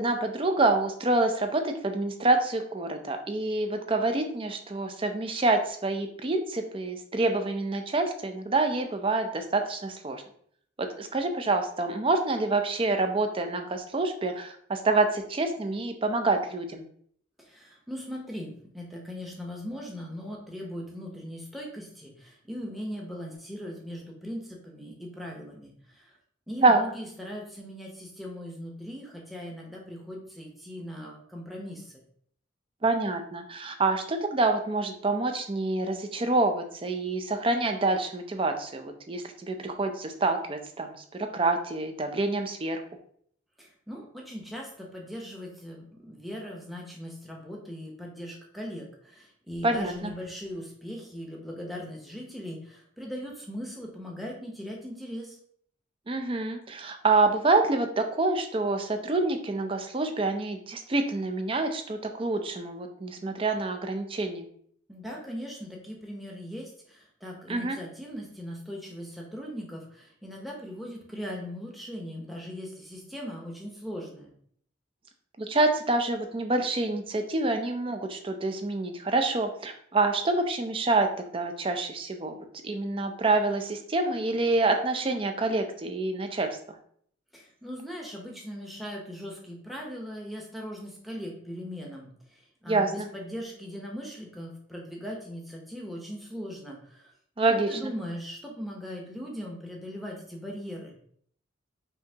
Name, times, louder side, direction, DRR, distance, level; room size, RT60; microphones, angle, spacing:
voice 1, 0.0-10.2 10.8-16.9 26.6-26.8 32.8-42.8 49.6-50.1 56.1-64.5 67.5-67.8 75.4-82.3 82.6-86.6 92.7-93.1 97.4-97.8, right 2 dB, 25° right, 6 dB, 0.4 m, -27 dB
voice 2, 17.5-25.7 26.5-31.9 43.6-55.4 64.9-74.3 87.3-92.1 92.6-97.0 97.7-101.0, equal, ahead, -2 dB, 0.8 m, -39 dB
5.6 x 2.8 x 2.8 m, 0.62 s
head